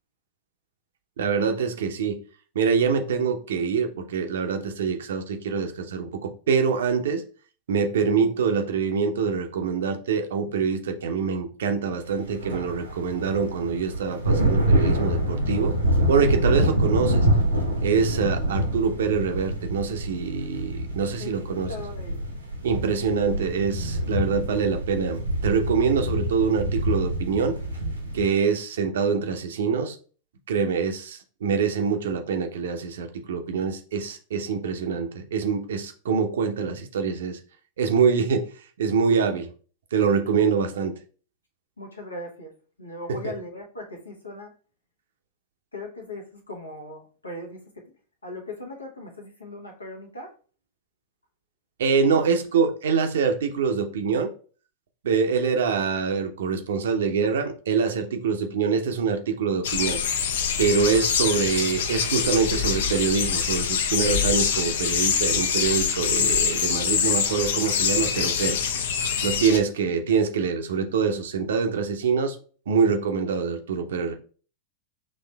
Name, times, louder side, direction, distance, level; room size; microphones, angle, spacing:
voice 1, 1.2-2.2 2.5-7.2 7.7-15.8 16.1-17.3 17.8-21.7 22.6-27.6 28.1-30.0 30.5-37.4 37.8-38.5 38.8-39.5 39.9-40.9 51.8-54.3 55.0-60.0 60.6-68.6 69.2-72.4 72.7-74.1, right 5 dB, 60° right, 0.6 m, -25 dB
sound 1, 12.2-28.2, right 1 dB, 85° right, 0.9 m, -26 dB
voice 2, 21.2-22.1 41.8-42.5 42.8-44.5 45.7-47.8 48.2-50.3 52.1-52.2, left 2 dB, 80° left, 1.0 m, -39 dB
sound 2, 59.6-69.6, left 7 dB, 60° left, 0.4 m, -25 dB
6.1 x 3.1 x 2.3 m
figure-of-eight pair, 90°, 0 cm